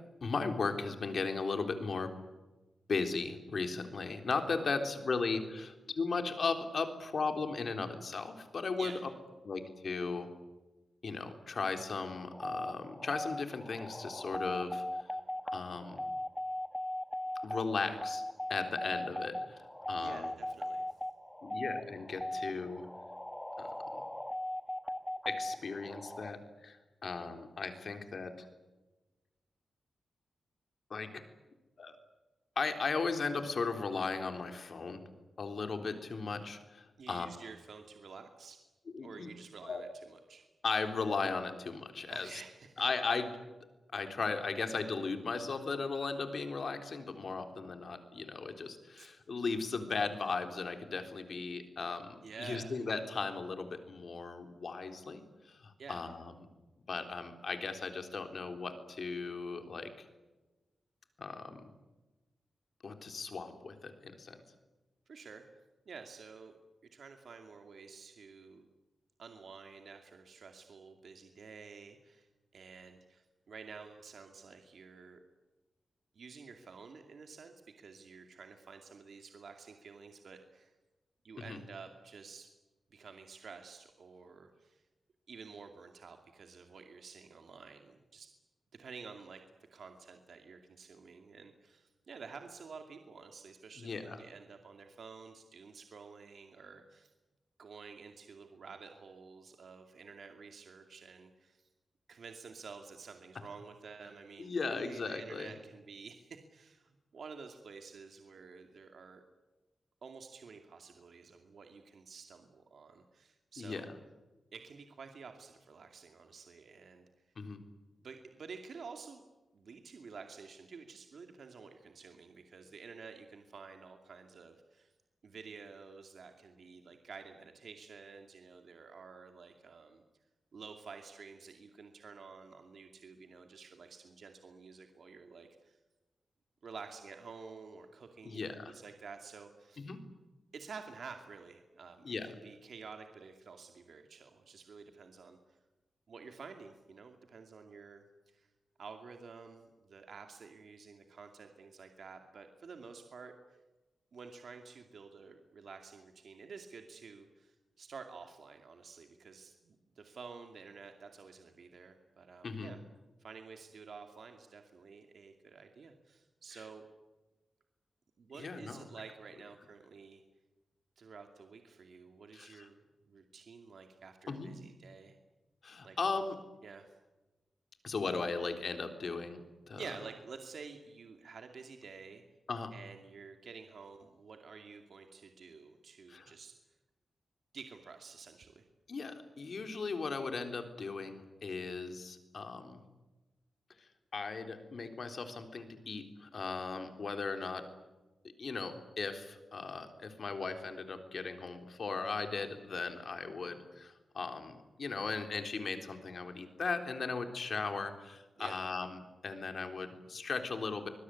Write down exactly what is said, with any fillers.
My work has been getting a little bit more busy recently. Not that that's really too much of a problem in and of itself, but I would uh, like to, you know, try some um, try some different things to sort of um, relax at the end of it. Um, Yeah, definitely. yeah, and get to um, experience that. Um, I think that like I I always end up sort of relying on my phone a little bit too much. You use your Um, phone to relax, or you just rely on it too much? I rely on it too much as Okay. I I I try I guess I delude myself that it'll end up being relaxing, but more often than not, you know, it just leaves some bad vibes, and I could definitely be, um, Yeah. using that time a little bit more wisely. Yeah. Um, but, um, I guess I just don't know what to, like, um, what to swap with it in a sense. For sure. Yeah, so you're trying to find more ways to unwind after a stressful, busy day. And right now, it sounds like you're using your phone in a sense because you're trying to find some of these relaxing feelings, but you end Mhm. up just becoming stressed or even more burnt out because of what you're seeing online, just depending on like the content that you're consuming. And yeah, that happens to a lot of people, honestly, especially when Yeah. they end up on their phones, doom scrolling or going into little rabbit holes of internet research and convince themselves that something's wrong with them. I mean, Yeah, really, the exactly. internet can be one of those places where there are almost too many possibilities of what you can stumble on. So Yeah. it can be quite the opposite of relaxing, honestly. And Mhm. but but it could also lead to relaxation too. It just really depends on what you're consuming because the internet, you can find all kinds of videos that can be like guided meditations. You know, there are like um, lo-fi streams that you can turn on on YouTube. You know, just for like some gentle music while you're like relaxing at home or cooking and Yeah. things like that. So Mhm. it's half and half, really. Um, it Yeah. can be chaotic, but it could also be very chill. It just really depends on what you're finding. You know, it depends on your algorithm, the apps that you're using, the content, things like that. But for the most part, when trying to build a relaxing routine, it is good to start offline, honestly, because the phone, the internet, that's always going to be there. But um, yeah, Mhm. finding ways to do it offline is definitely a good idea. So, what Yeah, is it no, I like right completely now, agree. currently, throughout the week for you? What is your routine like after a busy Mhm. day? Like, what? Um, Yeah. so what do I, like, end up doing Yeah, to like let's say you had a busy day Uh-huh. and you're getting home. What are you going to do to just decompress, essentially? Yeah, usually what I would end up doing is, um, I'd make myself something to eat, um, whether or not you know, if, uh, if my wife ended up getting home before I did, then I would, um, you know, and and she made something, I would eat that, and then I would shower, Yeah. um, and then I would stretch a little bit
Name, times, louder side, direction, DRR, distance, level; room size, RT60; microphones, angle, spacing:
voice 1, 0.2-2.1 2.9-8.9 9.4-10.3 11.0-14.8 15.5-16.0 17.4-18.2 18.5-19.6 19.9-20.3 21.4-22.8 23.6-24.0 25.3-28.5 30.9-31.2 31.8-32.0 32.6-35.0 35.4-37.3 38.9-39.3 39.7-39.8 40.6-42.4 42.8-43.3 43.9-56.3 56.9-59.9 61.2-61.7 62.8-64.4 81.5-81.6 93.8-94.2 104.4-105.5 113.6-113.8 117.4-117.6 138.2-138.7 139.8-140.0 142.0-142.3 162.4-162.7 168.4-168.8 172.3-172.7 174.3-174.5 175.6-176.3 177.8-179.8 182.5-182.7 186.1-186.3 188.9-192.8 194.1-197.7 198.4-210.9, left 4 dB, 55° left, 6 dB, 3.7 m, -37 dB
sound 1, 12.3-26.3, left 1 dB, 10° left, 1.3 m, -39 dB
voice 2, 20.0-21.0 37.0-38.6 39.0-40.5 42.1-42.8 49.0-49.1 52.2-52.8 55.8-56.1 65.1-65.4 65.9-66.6 66.9-68.7 69.2-72.3 72.5-75.2 76.1-80.8 81.2-82.5 82.9-84.8 85.3-88.3 88.7-89.4 89.7-97.1 97.6-101.7 102.1-109.2 110.0-113.9 114.5-117.3 118.0-119.2 119.5-124.9 125.2-130.0 130.5-135.8 136.6-139.9 140.5-145.6 146.1-148.5 148.8-153.6 154.1-162.8 163.2-166.8 168.2-170.2 171.0-172.8 173.1-175.2 175.8-176.2 176.6-176.9 179.7-182.2 182.7-186.6 187.5-188.6 208.4-208.6, right 5 dB, 65° right, 5 dB, 2.5 m, -51 dB
25.5 x 21.0 x 9.7 m, 1.1 s
wide cardioid pair, 125°, 0 cm